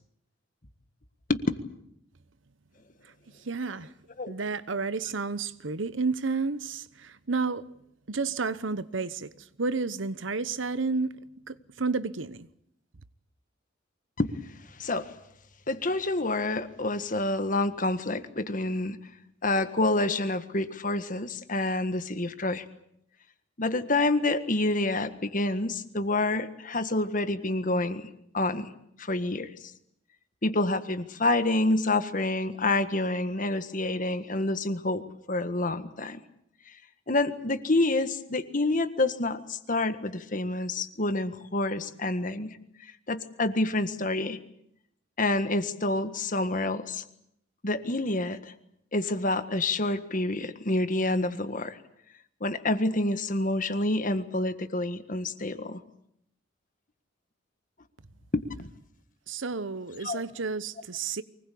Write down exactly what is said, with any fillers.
Yeah, that already sounds pretty intense. Now, just start from the basics. What is the entire setting c- from the beginning? So, the Trojan War was a long conflict between a coalition of Greek forces and the city of Troy. By the time the Iliad begins, the war has already been going on for years. People have been fighting, suffering, arguing, negotiating, and losing hope for a long time. And then the key is the Iliad does not start with the famous wooden horse ending. That's a different story and is told somewhere else. The Iliad is about a short period near the end of the war when everything is emotionally and politically unstable. So it's like just the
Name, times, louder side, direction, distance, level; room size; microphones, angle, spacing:
voice 1, 3.5-3.9 4.3-7.7 8.1-9.3 9.6-11.1 11.5-12.5 59.3-61.2, right 4 dB, 80° right, 1.0 m, -31 dB
voice 2, 14.8-15.1 15.7-19.0 19.4-22.6 23.6-28.0 28.3-28.7 29.0-29.7 30.4-35.0 35.3-36.2 37.1-42.6 43.1-44.4 45.2-47.0 47.6-48.5 48.9-51.8 52.4-55.8 58.3-58.7 60.0-60.2, left 2 dB, 45° left, 1.7 m, -28 dB
24.5 x 20.0 x 8.6 m
head